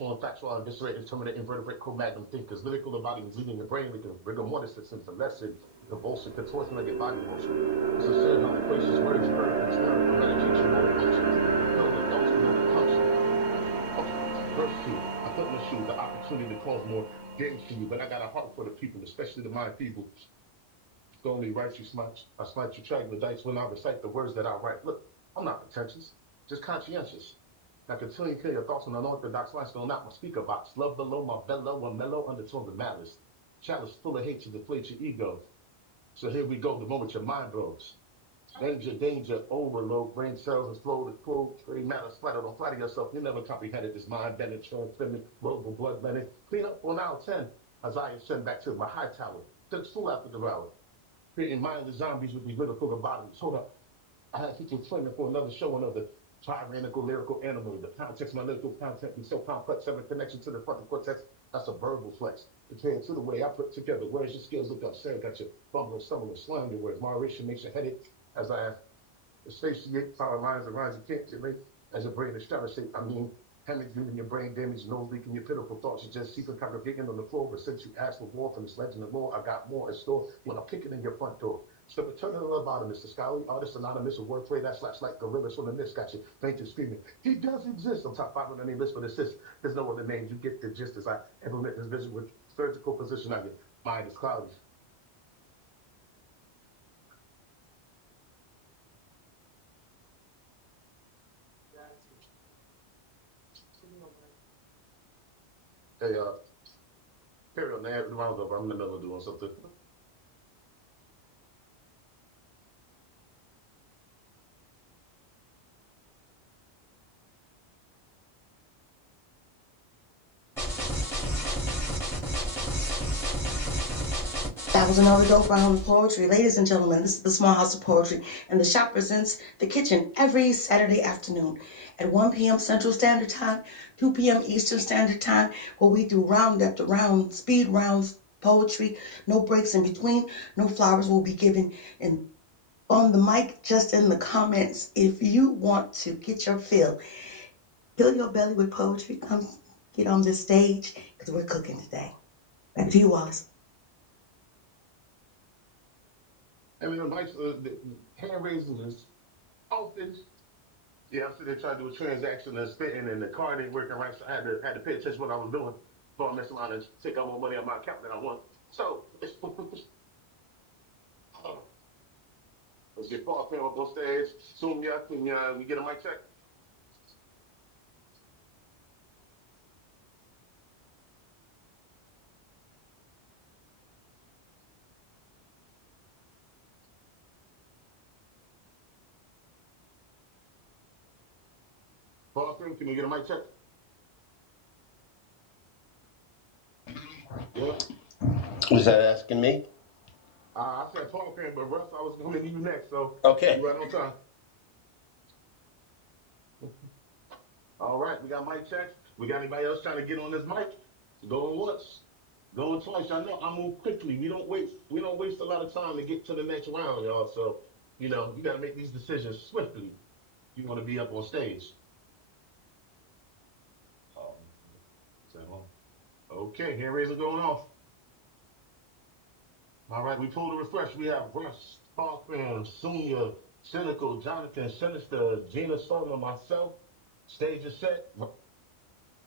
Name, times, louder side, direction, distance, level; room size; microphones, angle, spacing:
voice 1, 0.0-5.5 5.9-7.5 8.0-11.3 11.8-13.1 14.0-14.1 14.3-15.0 15.4-20.2 21.2-25.0 25.4-26.1 26.5-27.3 27.9-33.1 33.6-35.4 36.2-37.9 38.5-46.2 46.5-47.5 47.8-49.4 49.7-50.7 51.4-53.6 54.3-56.0 56.4-61.2 61.5-62.3 62.8-65.5 65.7-67.9 68.3-68.8 69.5-71.6 71.9-73.3 73.7-81.6 81.9-92.2 92.6-93.5 93.8-94.6 101.7-101.9 103.8-104.1 106.0-106.3 106.7-106.8 107.5-109.5 156.8-159.0 159.7-160.2 161.1-165.7 166.2-168.4 168.7-169.8 171.3-171.6 173.0-176.2 192.3-193.4 197.5-197.7 200.5-203.1 203.5-204.1 206.6-206.7 207.8-208.9 209.2-210.7 211.2-212.0 212.5-217.5 218.0-219.9 220.6-221.7 224.2-224.7 225.3-225.6 226.3-227.6 229.9-233.3 233.6-236.7 237.3-238.2, right 4 dB, 60° right, 0.7 m, -33 dB
sound 1, 5.4-5.5 5.9-18.0, right 5 dB, 85° right, 0.9 m, -27 dB
sound 2, 120.6-125.9, equal, 5° left, 0.7 m, -30 dB
voice 2, 124.7-138.1 138.4-142.2 142.9-147.5 148.0-149.6 150.0-152.1 152.8-153.4, left 4 dB, 40° left, 0.6 m, -23 dB
voice 3, 196.9-197.4 198.2-199.6 203.2-203.6, left 7 dB, 85° left, 0.9 m, -23 dB
2.2 x 2.1 x 2.8 m
omnidirectional pair, 1.1 m